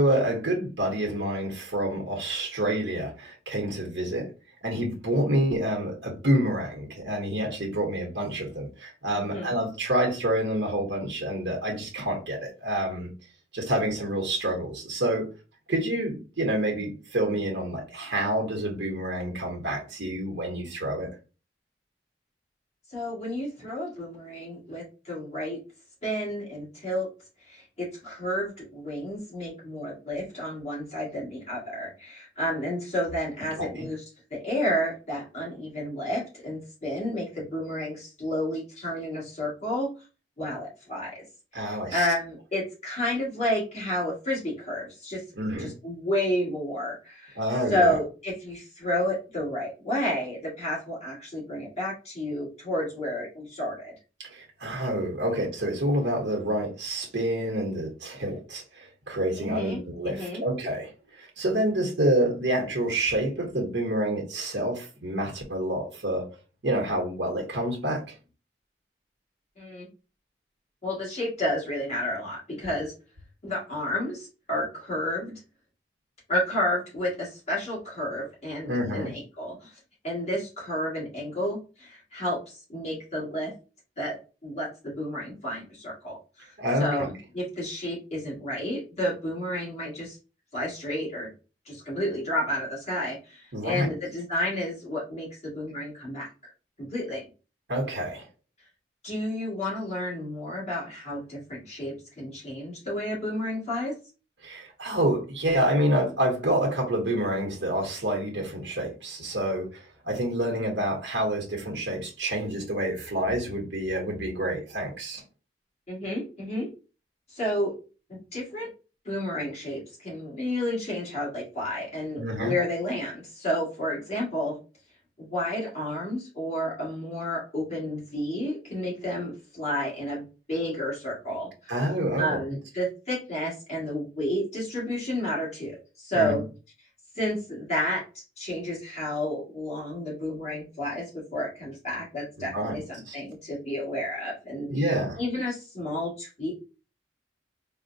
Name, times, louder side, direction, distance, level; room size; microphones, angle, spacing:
voice 1, 0.0-4.3 4.6-13.1 13.5-15.3 15.7-21.1 33.6-33.8 41.5-42.1 45.4-45.7 47.4-48.0 54.2-60.9 61.2-66.2 66.6-68.0 78.7-79.1 86.6-86.9 93.5-93.9 97.7-98.3 104.4-115.2 122.2-122.5 131.7-132.4 136.1-136.4 142.4-142.8 143.1-143.2 144.7-145.2, right 1 dB, 75° right, 1.0 m, -28 dB
voice 2, 9.1-9.6 22.9-25.6 26.0-27.1 27.5-34.0 34.3-39.9 40.4-41.2 41.5-45.2 45.6-47.4 47.7-53.9 59.4-60.4 69.6-69.9 70.8-72.9 73.4-75.4 76.3-79.7 80.0-83.5 84.0-86.5 86.8-90.2 90.5-91.3 91.7-96.5 96.8-97.2 99.0-103.9 115.9-116.7 117.3-117.7 118.1-118.7 119.1-124.6 125.2-130.2 130.5-136.4 137.2-144.8 145.2-146.6, left 1 dB, 40° left, 1.7 m, -31 dB
4.0 x 2.2 x 2.6 m
head